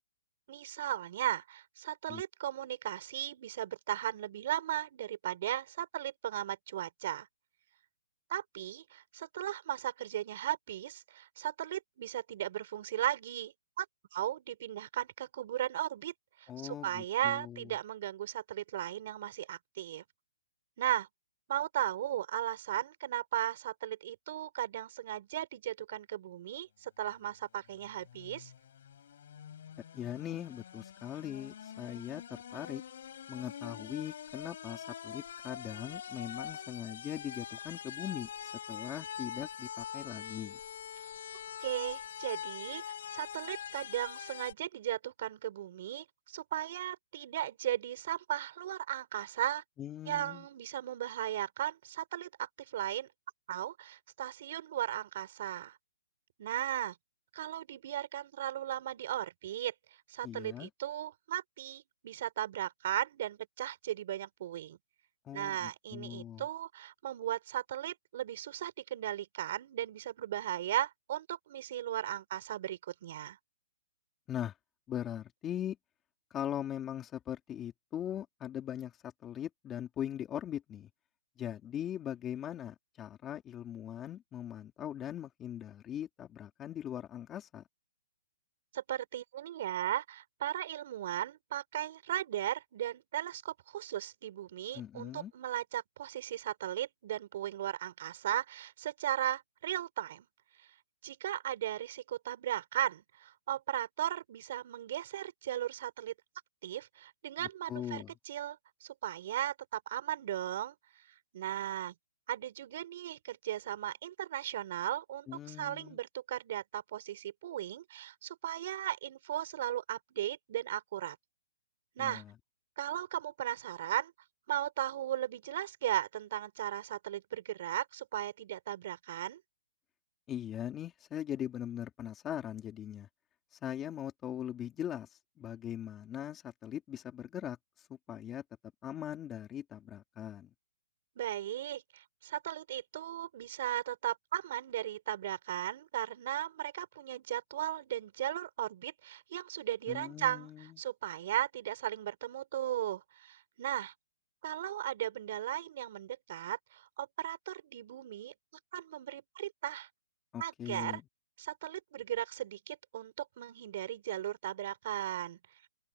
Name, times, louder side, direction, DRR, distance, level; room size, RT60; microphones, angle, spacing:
voice 1, 0.5-7.3 8.3-13.9 14.1-16.1 16.4-20.0 20.8-21.1 21.5-28.5 41.6-42.8 43.1-49.6 50.0-53.1 53.5-55.8 56.4-57.0 57.3-59.7 60.1-64.8 65.3-73.4 88.7-100.3 100.6-100.7 101.0-106.1 106.6-110.7 111.3-111.9 112.3-121.2 121.9-122.2 122.8-124.1 124.5-129.4 141.1-150.5 150.8-153.9 154.4-158.3 158.7-159.9 160.4-161.0 161.4-165.4, right 12 dB, 45° right, 5.0 m, -36 dB
voice 2, 16.5-17.7 29.9-32.8 33.3-40.6 49.8-50.5 60.2-60.7 65.2-66.4 74.3-74.5 74.9-75.8 76.3-80.9 81.4-87.6 94.7-95.3 107.4-108.1 115.3-116.0 122.0-122.3 130.3-133.1 133.6-137.6 137.9-138.4 138.8-140.5 149.9-150.8 160.3-161.0, left 10 dB, 15° left, 3.1 m, -40 dB
sound 1, 27.8-44.5, left 9 dB, 55° left, 7.9 m, -44 dB
open air
hypercardioid pair, 165°, 0 cm